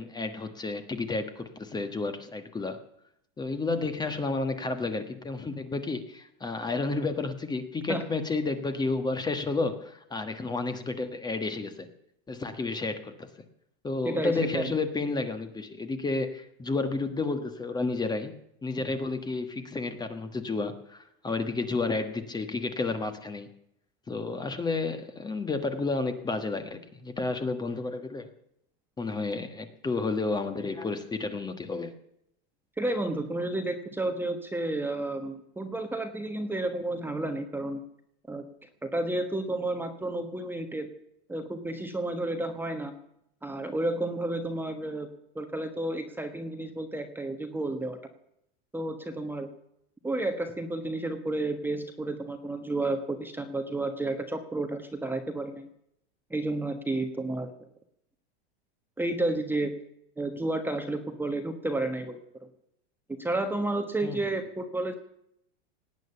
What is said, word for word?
Add হচ্ছে, টিভিতে add করতেছে জুয়ার সাইট গুলা। তো এগুলা দেখে আসলে আমার অনেক খারাপ লাগে আর কি। তেমন দেখবা কি আয়রনের ব্যাপার হচ্ছে কি ক্রিকেট ম্যাচেই দেখবা কি ওভার শেষ হলো আর এখানে ওয়ান এক্স বেটের অ্যাড এসে গেছে, সাকিব এসে অ্যাড করতেছে। তো সেটাই ওটা দেখে সেটাই। আসলে পেন লাগে অনেক বেশি। এদিকে জুয়ার বিরুদ্ধে বলতেছে ওরা নিজেরাই, নিজেরাই বলে কি ফিক্সিং এর কারণ হচ্ছে জুয়া, আবার এদিকে জুয়ার অ্যাড দিচ্ছে ক্রিকেট খেলার মাঝখানেই। তো আসলে উম, ব্যাপারগুলো অনেক বাজে লাগে আর কি। এটা আসলে বন্ধ করা গেলে মনে হয় একটু হলেও আমাদের এই পরিস্থিতিটার উন্নতি হবে। সেটাই বন্ধু, তুমি যদি দেখতে চাও যে হচ্ছে আম, ফুটবল খেলার দিকে কিন্তু এরকম কোনো ঝামেলা নেই, কারণ আহ, খেলাটা যেহেতু তোমার মাত্র নব্বই মিনিটের, আহ, খুব বেশি সময় ধরে এটা হয় না। আর ওইরকম ভাবে তোমার আহ, ফুটবল খেলায় তো এক্সাইটিং জিনিস বলতে একটাই, ওই যে গোল দেওয়াটা। তো হচ্ছে তোমার ওই একটা সিম্পল জিনিসের উপরে বেস্ট করে তোমার কোনো জুয়া প্রতিষ্ঠান বা জুয়ার যে একটা চক্র ওটা আসলে দাঁড়াইতে পারে নাই। এই জন্য আর কি তোমার এইটা যে যে, আহ, জুয়াটা আসলে ফুটবলে ঢুকতে পারে নাই বলতে পারো। এছাড়া তোমার হচ্ছে এই হম যে হম ফুটবলে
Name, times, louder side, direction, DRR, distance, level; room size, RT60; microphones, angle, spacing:
voice 1, 0.0-2.8 3.4-11.9 12.3-13.3 13.8-18.3 18.6-23.5 24.1-28.3 29.0-31.9 64.0-64.2, left 3 dB, 10° left, 8 dB, 1.3 m, -31 dB
voice 2, 14.0-14.7 32.8-37.8 38.3-38.4 38.8-40.9 41.3-42.9 43.4-45.1 45.3-48.0 48.7-49.5 50.0-55.7 56.3-57.5 59.0-59.7 60.2-62.2 63.2-64.9, right 2 dB, 5° right, 6 dB, 1.2 m, -31 dB
18.5 x 9.3 x 6.8 m, 0.76 s
supercardioid pair, 140°, 33 cm